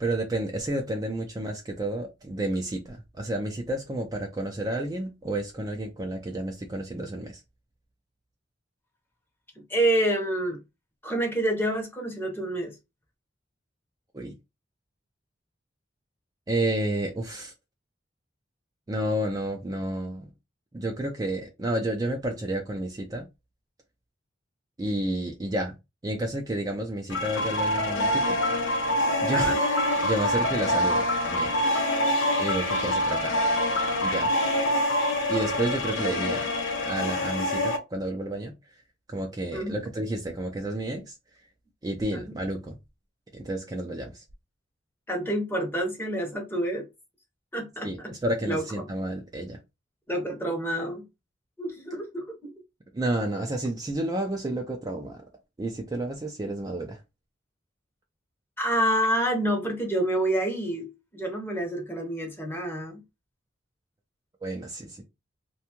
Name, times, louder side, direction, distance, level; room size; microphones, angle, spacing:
voice 1, 0.0-7.3 14.1-14.3 16.5-17.5 18.9-20.3 20.7-23.3 24.8-25.7 26.0-28.4 29.2-29.6 30.0-31.7 32.4-33.4 34.0-34.3 35.3-36.5 36.8-38.5 39.1-41.1 41.8-42.7 43.3-44.2 47.8-49.6 52.9-55.2 55.6-57.0 64.4-65.0, right 1 dB, 20° right, 0.4 m, -30 dB
voice 2, 9.7-10.6 11.0-12.7 29.3-29.6 39.5-39.8 42.1-42.3 45.1-46.9 47.5-48.1 48.4-48.6 50.1-51.0 51.6-52.5 58.6-63.0, right 1 dB, 10° left, 0.8 m, -28 dB
sound 1, 27.1-37.8, left 1 dB, 85° left, 0.7 m, -25 dB
2.6 x 2.2 x 2.8 m
head